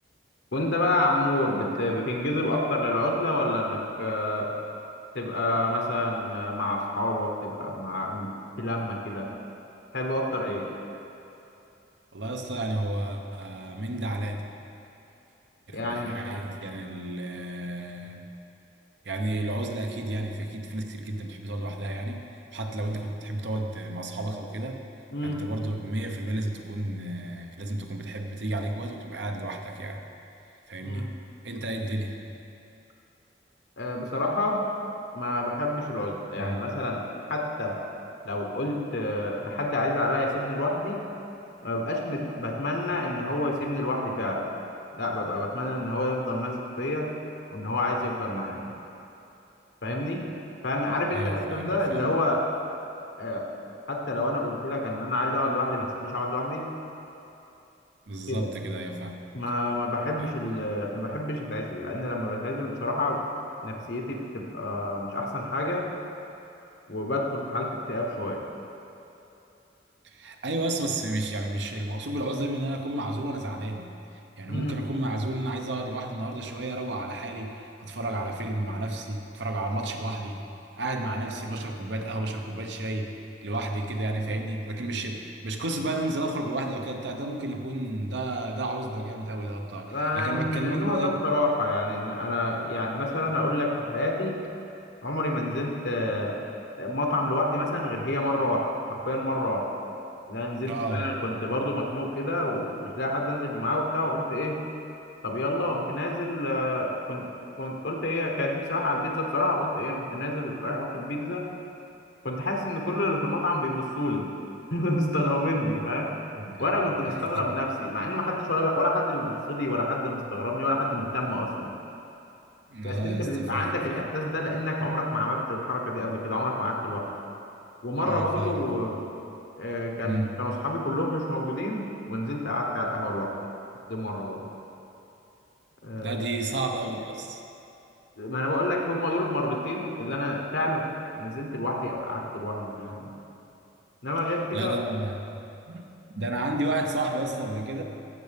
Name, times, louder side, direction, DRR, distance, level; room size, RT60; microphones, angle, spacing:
voice 1, 0.5-4.5 5.1-8.3 8.6-9.3 9.9-10.7 15.7-16.2 25.1-25.4 30.8-31.0 33.8-34.6 35.1-37.0 37.3-37.8 38.2-41.1 41.6-44.5 44.9-47.1 47.5-48.7 49.8-50.2 50.6-52.4 53.2-53.4 53.9-56.7 58.3-58.5 59.3-63.2 63.6-65.9 66.9-68.4 74.5-74.8 84.3-84.4 89.9-94.3 95.0-96.4 96.8-99.7 100.3-104.6 105.2-107.3 107.6-111.5 112.2-114.3 114.7-116.1 116.4-121.7 122.8-127.1 127.8-129.0 129.6-133.3 133.9-134.4 135.8-136.2 138.2-140.8 141.1-143.1 144.0-144.9, left 1 dB, 85° left, 1 dB, 1.2 m, -28 dB
voice 2, 12.1-14.5 15.7-18.3 19.0-22.2 22.5-24.8 25.2-30.0 30.7-31.1 31.4-32.2 36.4-36.6 51.1-52.2 58.1-59.2 60.2-60.3 70.0-73.9 74.4-80.4 80.8-83.1 83.4-91.2 100.6-101.1 116.3-116.7 117.3-117.4 122.7-124.1 128.0-128.7 130.0-130.3 136.0-137.4 144.5-145.2 145.7-145.8 146.2-147.8, right 1 dB, 80° right, 3 dB, 0.8 m, -32 dB
14.5 x 6.7 x 3.5 m, 2.8 s
head